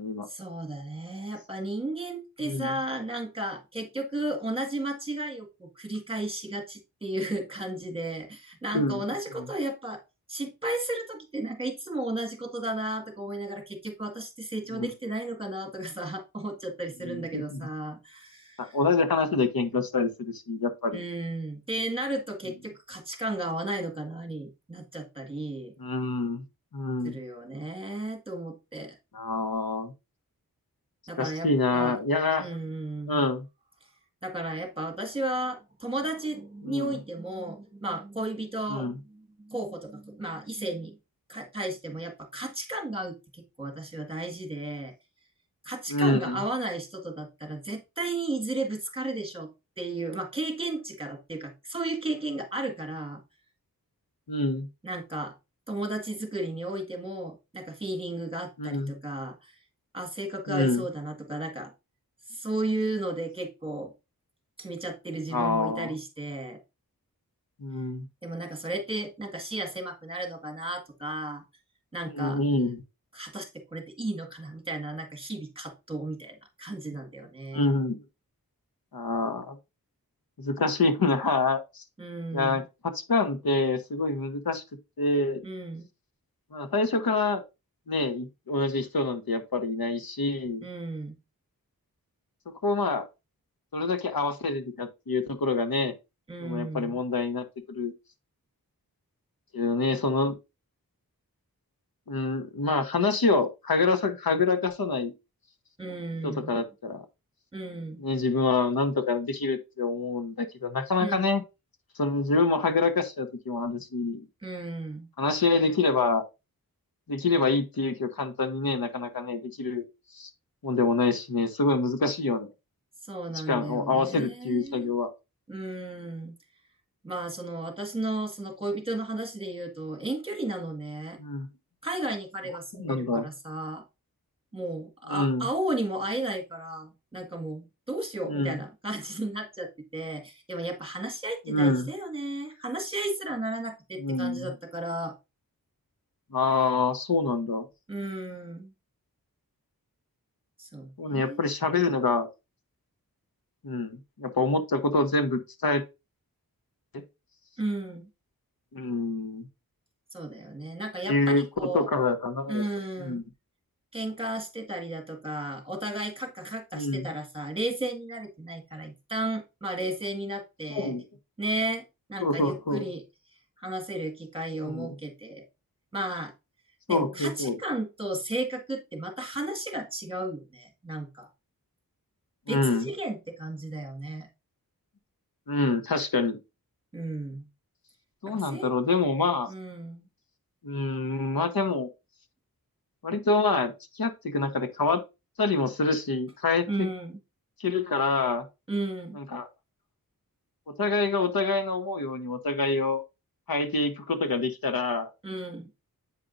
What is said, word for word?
今。そうだね。やっぱ人間ってうん。さ、なんか結局同じ間違いをこう繰り返しがちっていう感じで、なんか同うん。じことをやっぱ失敗するときってなんかいつも同じことだなとか思いながら結局私って成長できうん。てないのかなとかさ、思っちゃったりするんだけどさ。あ、同じ話で喧嘩したりするし、やっぱうり。ん。ってなると結局価値観が合わないのかなになっちゃったりうん、うん。するよね、と思って。ああ。難だからやっしいな。ぱ、いうや、うん。ん。だからやっぱ私は友達においうん。ても、まあ恋人うん。候補とか、まあ異性に対してもやっぱ価値観が合うって結構私は大事で、価値う観が合ん。わない人とだったら絶対にいずれぶつかるでしょっていう、まあ経験値からっていうか、そういう経験があるから、うん。なんか友達作りにおいても、なんかフィーリングがあったりとうん。か、あ、性格合いそううん。だなとか、なんか、そういうので結構決めちゃってる自あ分もいたりあ。して、うん。でもなんかそれってなんか視野狭くなるのかなとか、なんうん、か、うん。果たしてこれでいいのかなみたいな、なんか日々葛藤みたいな感じなんだよね。うん。ああ。難しいな。ういや、ん、価値観ってすごい難しくて、うん、まあ最初からね、い同じ人なんてやっぱりいないし、うん、そこをまあ、どれだけ合わせれるかっていうところがね、うそのやっぱりん、問題になってくるけどね、その、うん、まあ話をはぐらさ、はぐらかさないうん、人とかだったら、うん、ね、自分はなんとかできるって思うんだけど、なかうん、なかね、その自分もはぐらかしちゃう時もあるし、うん、話し合いできれば、できればいいっていうけど簡単にね、なかなかね、できるもんでもないしね、すごい難しいよね。そうな時んだよ間を合わせるっていう作ね。業は。うん。まあ、その私のその恋人の話で言うと遠距離なのね。うん。海外に彼が住んでるからなんだ。さ、もう、あ、会うん。おうにも会えないから、なんかもう、どうしようみたいうん。な感じになっちゃってて、でもやっぱ話し合いって大事だうん。よね。話し合いすらならなくてって感じだっうん。たから、ああ、そうなんだ。うん、そうそうね、やっぱりね。喋るのが、うん。やっぱ思ったことを全部伝えて、うん、うん。っそうだよね。なんかやてっぱりいうことかこらかな。う、うん、うん。喧嘩してたりだとか、お互いカッカカッカしてたうん。らさ、冷静になれてないから、一旦、まあ冷静になって、そう。ね、なんそうかゆっくそうそり話せる機会をう。う設ん。けて、まあ、でもそうそう価値そ観と性格ってまた話が違うよね。なんか、う。う別次ん。元って感じだよね。うん。確かに。うん。なんどうか性、なんだろう。でもまあ、うん、うん、まあでも、割とまあ、付き合っていく中で変わったりもするし、変えうていん、けるから、うん、なんか、お互いがお互いの思うようにお互いを変えていくことができたら、うん。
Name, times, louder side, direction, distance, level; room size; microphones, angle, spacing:
voice 1, 0.3-10.0 10.3-18.8 20.9-25.7 27.0-29.0 31.1-32.0 32.4-33.3 34.2-41.0 41.3-44.9 45.6-49.5 49.8-53.2 54.8-55.3 55.7-59.5 59.9-61.7 62.3-63.9 64.6-66.6 68.2-71.4 71.9-72.4 73.1-77.7 82.0-82.6 85.4-85.9 90.6-91.2 96.3-97.0 105.8-106.5 107.5-108.1 111.0-111.3 114.4-115.1 123.1-124.9 125.5-126.3 127.0-131.2 131.8-133.8 134.5-145.1 147.9-148.7 150.6-151.4 157.6-158.1 160.1-161.9 162.5-163.2 163.9-170.9 171.4-173.0 173.6-175.4 175.9-176.3 176.9-181.3 182.5-184.3 186.9-187.5 188.3-188.7 189.5-190.1 196.7-197.2 198.7-199.2 205.2-205.7, right 1 dB, 15° right, 1.8 m, -34 dB
voice 2, 2.4-2.8 8.7-9.0 9.4-9.5 14.7-14.9 17.0-17.6 18.6-21.0 25.8-26.4 26.7-27.2 29.1-29.9 31.2-32.5 33.1-33.4 36.6-36.9 38.7-38.9 45.9-46.4 54.3-54.7 58.6-58.9 60.5-60.8 65.3-65.9 67.6-68.1 72.1-72.8 77.5-78.0 78.9-79.6 80.4-81.8 82.3-84.6 85.0-85.4 86.5-87.4 87.9-90.6 92.5-93.1 93.7-95.9 96.4-97.9 99.5-100.3 102.1-105.1 106.2-107.1 108.0-111.4 112.0-114.3 115.2-116.2 117.1-119.8 120.1-120.3 120.6-122.5 123.3-125.1 131.2-131.5 132.8-133.3 135.1-135.5 138.3-138.6 141.5-141.9 144.0-144.5 146.3-147.6 151.0-152.3 153.6-155.8 156.9-157.0 158.7-159.5 161.1-162.6 163.0-163.2 166.7-167.1 170.7-171.0 172.2-172.9 174.6-174.9 176.9-177.6 182.5-182.9 185.5-186.4 188.2-189.5 190.6-191.9 193.0-195.0 195.4-196.9 197.6-198.4 199.1-199.5 200.7-203.0 203.5-205.1, left 3 dB, 70° left, 1.0 m, -26 dB
8.4 x 5.0 x 2.5 m
wide cardioid pair, 45°, 37 cm